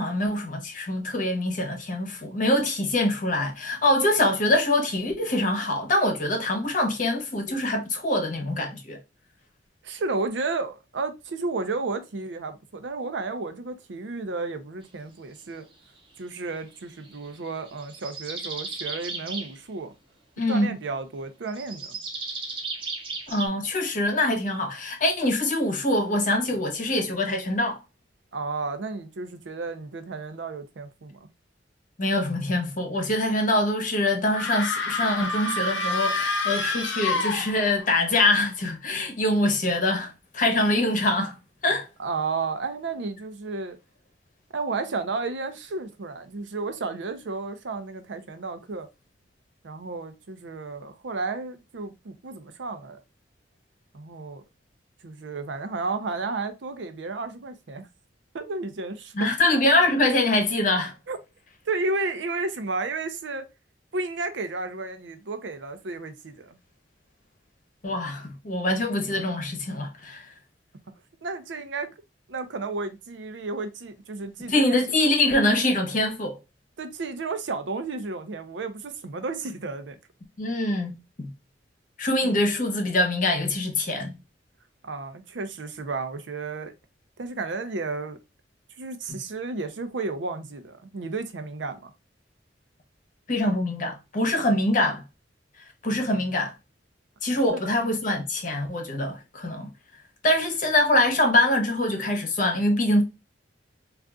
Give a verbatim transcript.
像没有什么什么特别明显的天赋，没有体现出来。哦，就小学的时候体育非常好，但我觉得谈不上天赋，就是还不错的那种感觉。是的，我觉得呃，其实我觉得我体育还不错，但是我感觉我这个体育的也不是天赋，也是就是就是比如说嗯、呃小学的时候学了一门武术，就锻炼嗯比较多，锻炼的。嗯，确实那还挺好。哎，你说起武术，我想起我其实也学过跆拳道。啊，那你就是觉得你对跆拳道有天赋吗？没有什么天赋。我学跆拳道都是当时上上中学的时候，呃，出去就是打架，就用我学的，派上了用场。哦，哎，那你就是，哎，我还想到一件事，突然就是我小学的时候上那个跆拳道课，然后就是后来就不不怎么上了，然后就是反正好像好像还多给别人二十块钱的一件事。送给别人二十块钱，你还记得？对，因为因为什么？因为是不应该给这二十块钱，你多给了，所以会记得。哇，我完全不记得这种事情了。那这应该，那可能我记忆力会记，就是记这些小，对你的记忆力可能是一种天赋。对记这种小东西是一种天赋，我也不是什么都记得的那种。嗯，说明你对数字比较敏感，尤其是钱。啊，确实是吧？我觉得，但是感觉也，就是其实也是会有忘记的。你对钱敏感吗？非常不敏感，不是很敏感，不是很敏感。其实我不太会算钱，我觉得可能，但是现在后来上班了之后就开始算了，因为毕竟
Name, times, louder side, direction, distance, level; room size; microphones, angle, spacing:
voice 1, 0.0-9.0 20.4-20.7 23.3-27.8 32.0-41.3 41.6-41.9 59.1-60.9 67.8-70.3 74.5-76.4 80.4-80.9 81.2-81.3 82.0-84.1 93.3-95.0 95.8-96.5 97.2-99.7 100.2-103.0, left 1 dB, 45° left, 0.8 m, -24 dB
voice 2, 9.8-15.6 16.2-19.9 20.5-22.0 28.3-31.2 42.0-43.8 44.5-48.9 49.6-53.0 53.9-54.4 55.0-57.9 58.3-59.3 61.1-61.2 61.7-63.5 63.9-66.6 71.2-71.9 72.3-74.7 76.8-80.0 82.2-82.4 84.8-86.7 87.2-88.2 88.8-91.9, right 3 dB, 75° right, 0.6 m, -32 dB
sound 1, 17.0-19.5 21.5-23.5, right 3 dB, 30° right, 0.7 m, -35 dB
sound 2, 34.3-37.9, left 3 dB, 80° left, 0.7 m, -28 dB
3.8 x 2.5 x 2.3 m
head